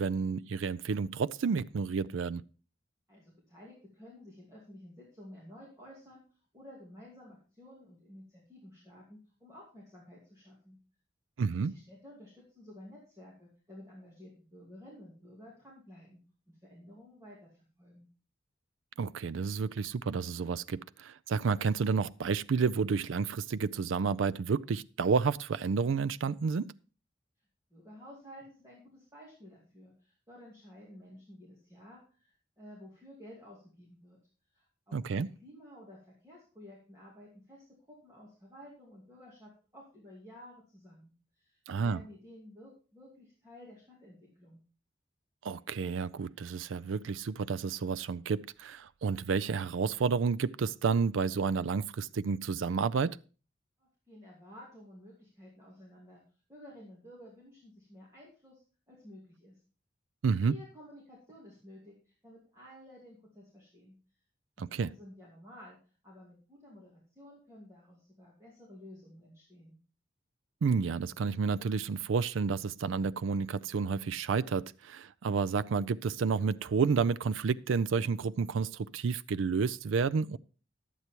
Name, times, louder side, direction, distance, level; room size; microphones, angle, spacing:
voice 1, 0.0-2.4 11.4-11.7 19.0-26.7 34.9-35.3 41.7-42.0 45.4-53.2 60.2-60.5 64.6-64.9 70.6-80.4, right 5 dB, 85° right, 0.4 m, -30 dB
voice 2, 3.1-10.8 11.5-16.2 16.5-17.5 17.8-18.1 27.7-34.2 34.5-44.6 53.8-56.2 56.5-59.6 60.4-64.0 64.7-65.8 66.0-69.8, left 1 dB, 15° right, 2.5 m, -53 dB
11.0 x 8.2 x 4.4 m
head